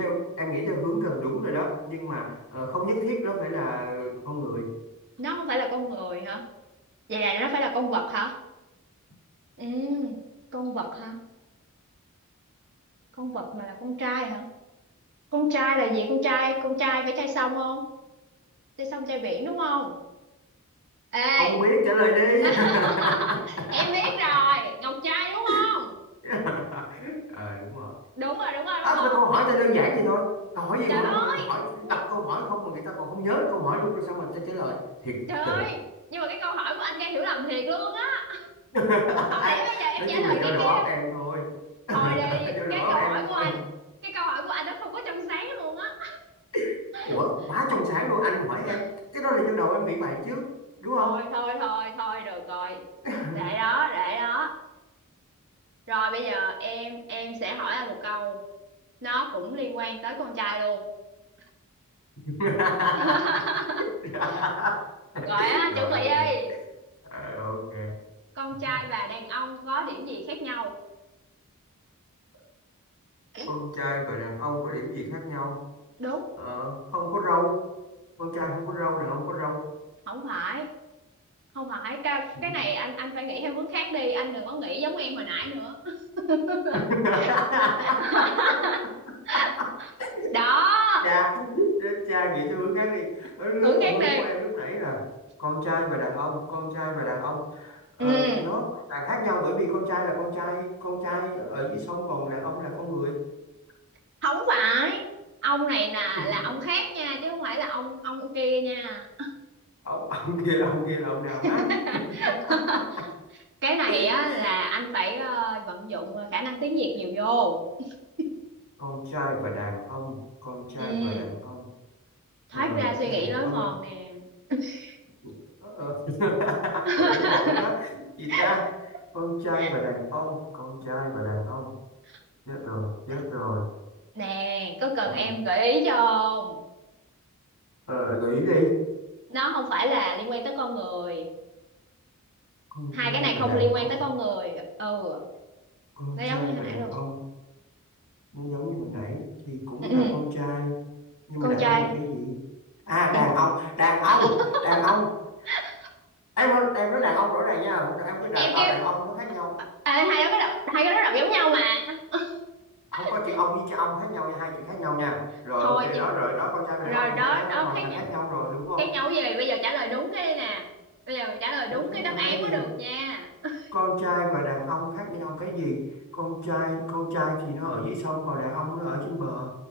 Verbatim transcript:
Em nghĩ theo hướng gần đúng rồi đó, nhưng mà ờ, không nhất thiết nó phải là con người. Nó không phải là con người hả? Vậy là nó phải là con vật hả? Ừ, con vật hả? Con vật mà là con trai hả? Con trai là gì? Con trai, con trai phải trai sông không? Trai sông trai biển đúng không? Không Ê, biết, trả lời đi. em biết rồi, ngọc trai đúng không? Ờ đúng rồi. Đúng rồi, đúng rồi, đúng À, mà câu hỏi không? ta đơn giản vậy thôi. Câu hỏi gì Trời mà ơi, hỏi đặt câu hỏi không mà người ta còn không nhớ câu hỏi luôn rồi sao mà ta trả lời? Thiệt trời tình. ơi, nhưng mà cái câu hỏi của anh gây hiểu lầm thiệt luôn á. Để bây giờ em Nói trả chung là lời cho cái rõ kia. em thôi. Thôi đi, Cho cái rõ câu hỏi em của thôi. anh, cái câu hỏi của anh nó không có trong sáng luôn á. Ủa, quá trong sáng luôn, anh hỏi em. Cái đó là trong đầu em bị bậy chứ, đúng Thôi, không? thôi, thôi, thôi, được rồi. Để đó, để đó. Rồi bây giờ em em sẽ hỏi anh một câu. Nó cũng liên quan tới con trai luôn. Rồi á, chuẩn bị Rồi, đi. ờ, ok. Con trai và đàn ông có điểm gì khác nhau? Con trai và đàn ông có điểm gì khác nhau? Đúng, Ờ, không có râu. Con trai không có râu, đàn ông có râu. không phải. Không phải, cái, cái này anh anh phải nghĩ theo hướng khác đi. Anh đừng có nghĩ giống em hồi nãy nữa. Đó, Cha, cha nghĩ theo hướng khác đi. Ờ, hướng khác Hướng đi. của em lúc nãy là con trai và đàn ông, con trai và đàn ông. Ừ, Ờ, nó là khác nhau bởi vì con trai là con trai, con trai ở dưới sông, còn đàn ông là con người. không phải. Ông này là là ông khác nha, chứ không phải là ông ông kia nha. Ông, ông kia là ông kia là ông nào khác? Cái này á là anh phải ờ, vận dụng khả năng tiếng Việt nhiều vô. Con trai và đàn ông, con trai và Ừ, đàn ông. thoát ra suy nghĩ Đàn lối mòn ông. nè. Ờ, lối mòn đó. Gì ta? Con trai và đàn ông, con trai và đàn ông. Chết rồi, chết rồi. Nè, có cần Ờ, em gợi ý cho không? ờ, gợi ý đi. Nó không phải là liên quan tới con người. Con Hai cái trai này và không liên đàn quan tới con ông, người. Ừ, con nó giống trai như và hồi nãy đàn luôn. ông. Nó giống như hồi nãy thì cũng là Ừ, con trai, nhưng mà con đàn ông là trai. cái gì? À, đàn ông, đàn ông, đàn ông. Em không- em nói đàn ông rõ ràng nha, em nói đàn Em ông, kêu đàn ông nó khác nhau. à, hai cái đó hai cái đó đọc giống nhau mà. Không có chữ ông với chữ ông khác nhau nha, hai chữ khác nhau nha. Rồi ok Thôi chị, đó, rồi đó, con trai và đàn rồi ông đó, nó đó hoàn khác toàn nhau. khác nhau rồi đúng Khác không? nhau gì? Bây giờ trả lời đúng cái đây nè. Bây giờ trả lời đúng cái đáp án Cái mới được gì? nha. Con trai và đàn ông khác nhau cái gì? Con trai, con trai thì nó ở dưới sông, còn đàn ông nó ở trên bờ.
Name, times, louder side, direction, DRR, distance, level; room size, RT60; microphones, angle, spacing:
voice 1, 0.0-4.7 21.4-23.9 25.5-25.7 26.2-27.9 28.8-30.3 30.5-34.8 35.0-35.6 38.7-41.5 41.9-43.6 46.5-46.7 47.0-48.9 49.1-50.5 50.8-51.2 53.0-53.5 62.4-63.3 63.8-64.8 65.1-66.3 67.1-67.9 73.5-75.6 76.4-77.6 78.2-79.6 82.4-82.5 86.7-88.6 89.3-89.7 90.0-90.3 91.0-95.0 95.4-98.6 98.9-103.2 106.1-106.6 109.8-112.8 113.9-114.5 118.8-121.7 122.5-123.7 125.2-125.3 125.6-128.6 129.1-131.7 132.5-133.6 135.1-135.3 137.9-138.8 142.7-143.9 146.0-147.2 148.3-150.8 151.3-152.4 152.9-154.4 154.6-155.1 156.4-159.6 162.9-168.8 171.7-172.6 173.7-175.8 176.1-179.5, left 1 dB, 80° left, -1 dB, 2.9 m, -27 dB
voice 2, 5.2-6.4 7.1-8.4 9.6-10.2 10.5-11.2 13.2-14.5 15.3-17.8 18.8-20.0 21.1-21.6 22.4-23.4 23.7-25.9 28.2-29.2 30.9-31.5 31.8-32.0 35.3-35.8 36.1-38.5 39.3-40.9 41.9-43.6 44.0-46.2 46.9-47.2 48.7-48.8 51.0-52.8 53.3-54.5 55.9-58.4 59.0-60.9 62.9-63.8 65.3-66.5 68.4-70.7 73.3-73.5 76.0-76.2 80.1-80.7 81.5-86.8 87.2-87.3 87.8-88.8 89.3-89.5 90.3-91.1 93.6-94.2 98.0-98.6 104.2-105.0 105.4-109.3 111.3-112.8 113.6-117.9 118.2-118.3 120.8-121.3 122.5-124.2 124.5-125.0 126.8-127.6 128.3-128.5 129.5-129.7 133.1-133.3 134.1-136.6 139.3-141.3 142.9-145.2 146.2-147.0 149.8-150.2 151.4-151.9 153.1-153.3 154.1-154.3 154.7-154.8 155.5-155.9 158.3-158.8 159.8-162.3 162.9-163.1 165.6-166.1 166.8-168.0 168.8-170.6 171.1-173.7, right 2 dB, 50° right, 1 dB, 1.4 m, -27 dB
10.0 x 4.8 x 3.8 m, 1.0 s
head